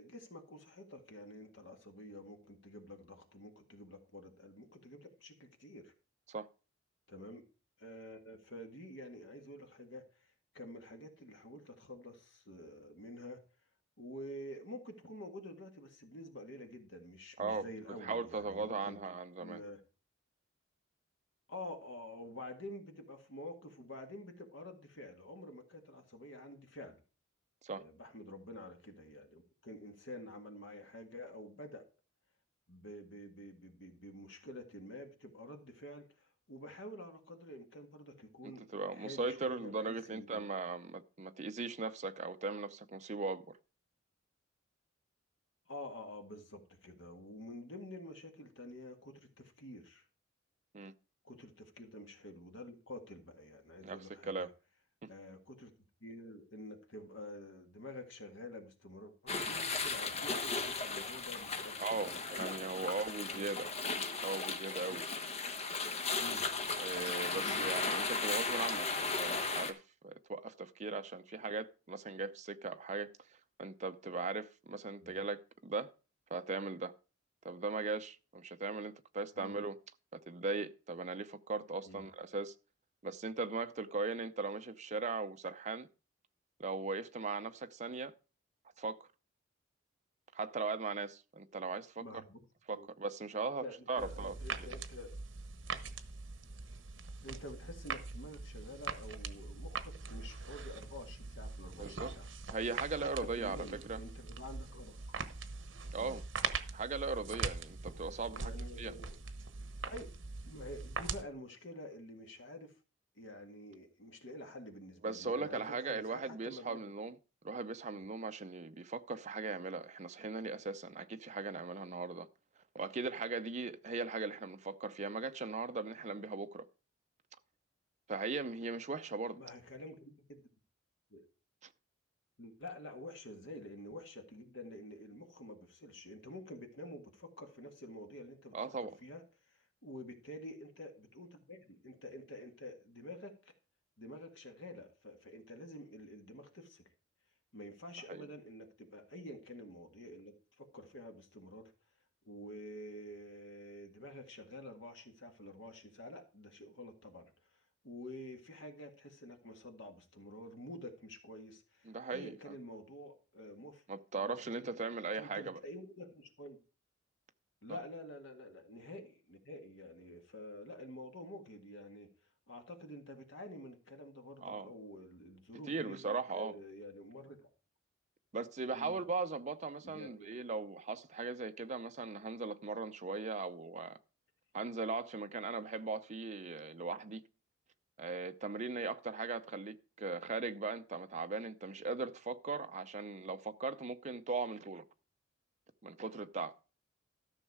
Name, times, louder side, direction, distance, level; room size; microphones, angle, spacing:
voice 1, 0.0-5.9 7.1-7.4 7.8-10.3 10.5-13.4 14.0-19.0 19.4-19.8 21.5-27.0 27.8-31.8 32.7-40.4 45.7-50.0 51.2-54.5 55.1-55.7 56.0-63.0 63.3-63.5 64.9-65.0 66.2-66.5 67.4-67.7 75.0-75.2 79.4-79.5 81.9-82.0 92.0-92.9 93.6-95.2 97.2-102.3 102.9-105.2 106.0-106.2 108.3-109.2 109.8-110.1 110.5-112.7 113.2-116.8 118.0-118.1 129.3-130.4 131.1-131.2 132.4-143.4 144.0-146.8 147.5-151.7 152.2-157.3 157.8-163.8 164.2-164.7 165.1-166.6 167.6-172.1 172.5-176.0 176.3-177.5 178.7-179.0 179.8-180.3, left 1 dB, 75° left, 1.9 m, -49 dB
voice 2, 18.0-19.6 27.6-27.8 38.4-43.4 50.7-50.9 53.8-54.5 55.0-55.1 61.8-63.7 64.2-65.1 66.8-73.1 73.6-75.9 76.3-76.9 77.4-79.8 80.1-82.5 83.0-85.9 86.6-88.1 88.8-89.0 90.3-92.2 92.7-94.7 101.8-102.1 102.5-104.0 105.9-106.2 106.7-108.5 108.8-109.0 115.0-117.1 117.4-122.3 122.7-126.7 128.1-129.4 138.5-138.9 148.1-148.3 161.8-162.6 163.9-165.6 167.7-167.8 174.4-174.7 175.7-176.6 178.3-184.0 184.5-187.2 188.0-194.8 195.8-196.5, right 4 dB, 35° right, 0.6 m, -39 dB
sound 1, 59.3-69.7, left 4 dB, 35° left, 1.1 m, -36 dB
sound 2, 94.0-111.2, right 4 dB, 75° right, 1.0 m, -42 dB
13.0 x 6.4 x 4.8 m
head